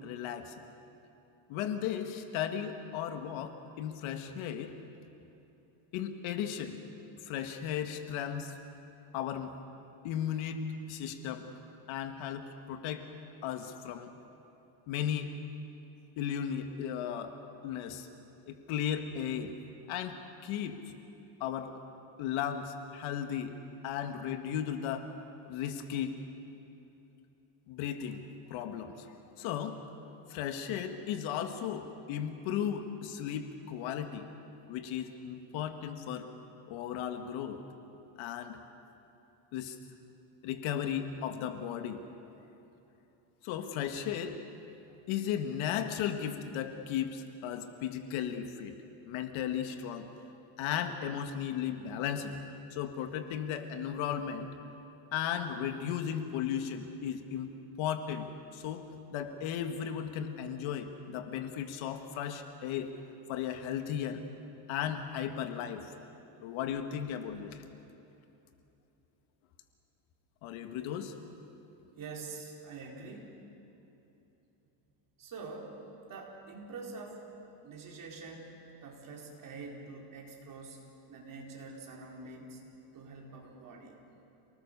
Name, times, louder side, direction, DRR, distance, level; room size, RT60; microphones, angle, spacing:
voice 1, 0.0-0.6 1.5-4.7 5.9-6.8 7.2-8.5 9.1-9.5 10.0-10.6 10.9-11.5 11.9-13.1 13.4-14.1 14.9-15.3 16.2-17.3 17.6-18.1 18.5-19.5 19.9-20.8 21.4-21.8 22.2-23.5 23.8-25.1 25.5-26.2 27.7-29.8 30.3-34.3 34.7-36.3 36.7-37.6 38.2-38.6 39.5-39.8 40.4-42.0 43.4-44.4 45.1-48.8 49.1-50.1 50.6-52.4 52.7-54.5 55.1-57.5 57.8-62.9 63.3-64.2 64.7-65.9 66.4-67.6 70.4-71.2, left 9 dB, 70° left, 7 dB, 2.0 m, -35 dB
voice 2, 71.9-73.3 75.2-75.7 76.1-77.3 77.6-80.8 81.1-82.6 82.9-84.0, right 4 dB, 40° right, -1 dB, 4.6 m, -45 dB
29.0 x 19.0 x 6.9 m, 2.9 s
cardioid pair, 135°, 49 cm